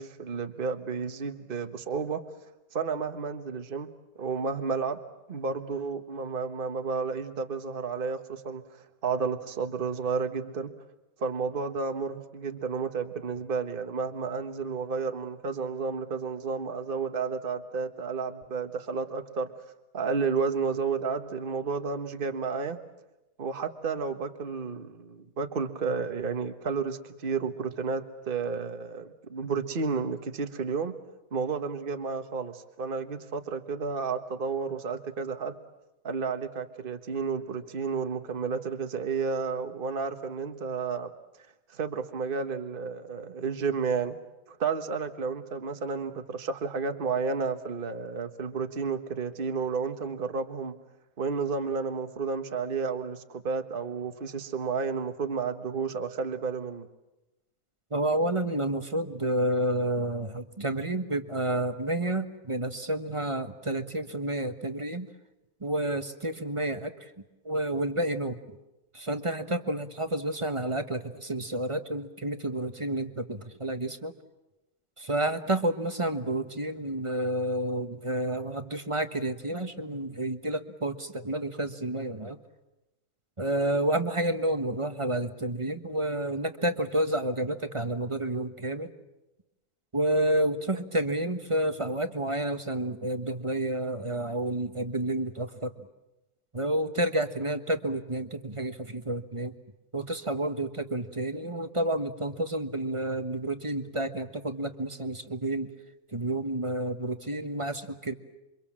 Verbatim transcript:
اللي بي- بيزيد بصعوبة. فأنا مهما أنزل الجيم ومهما ألعب برضو ما, ما, ما, ما بلاقيش ده بيظهر عليا، خصوصا عضلة الصدر صغيرة جدا. فالموضوع ده مرهق جدا ومتعب بالنسبة لي، يعني مهما أنزل وأغير من كذا نظام لكذا نظام، أزود عدد عدات، ألعب دخلات أكتر، أقلل وزن وأزود عد، الموضوع ده مش جايب معايا. وحتى لو باكل باكل ك... يعني كالوريز كتير وبروتينات، آه، بروتين كتير في اليوم، الموضوع ده مش جايب معايا خالص. فأنا جيت فترة كده قعدت أدور وسألت كذا حد، قال لي عليك على الكرياتين والبروتين والمكملات الغذائية، وأنا عارف إن أنت خبرة في مجال ال- الجيم يعني. كنت عايز أسألك لو أنت مثلا بترشح لي حاجات معينة في ال- في البروتين والكرياتين، ولو أنت مجربهم، وإيه النظام اللي أنا المفروض أمشي عليه، أو السكوبات، أو في سيستم معين المفروض ما أعدهوش أو أخلي بالي منه. هو أولا المفروض آه، التمرين بيبقى مية بنقسمها تلاتين في المية تمرين وستين في المية أكل و- والباقي نوم. فأنت هتاكل، هتحافظ مثلا على أكلك، هتحسب السعرات وكمية البروتين اللي أنت بتدخلها جسمك. فهتاخد مثلا بروتين، آه، آه، هتضيف معاه كرياتين عشان يجيلك قوة استحمال ويخزن المية معاك. آه، وأهم حاجة النوم والراحة بعد التمرين، وإنك تاكل توزع وجباتك على مدار اليوم كامل. و- وتروح التمرين في, في أوقات معينة، مثلا الظهرية آه، أو ال- بالليل متأخر. وترجع تنام، تاكل وتنام، تاكل حاجة خفيفة وتنام، وتصحى برضه وتاكل تاني. وطبعا بتنتظم بال- بالبروتين بتاعك، يعني بتاخد لك مثلا سكوبين في اليوم، آه، بروتين مع سكوب كده.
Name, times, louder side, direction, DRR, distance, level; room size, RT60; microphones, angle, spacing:
voice 1, 0.0-2.2 2.7-3.9 4.2-5.0 5.3-10.7 11.2-19.5 19.9-22.8 23.4-30.9 31.3-35.6 36.0-41.1 41.4-44.1 44.5-50.7 51.2-56.9, right 5 dB, 40° right, 8 dB, 1.5 m, -31 dB
voice 2, 57.9-65.1 65.6-67.1 67.4-68.4 68.9-74.1 75.0-82.4 83.4-88.9 89.9-95.7 96.5-99.6 99.9-105.7 106.1-108.1, right 1 dB, 20° right, 8 dB, 1.3 m, -30 dB
28.5 x 25.0 x 7.5 m, 0.98 s
omnidirectional pair, 1.6 m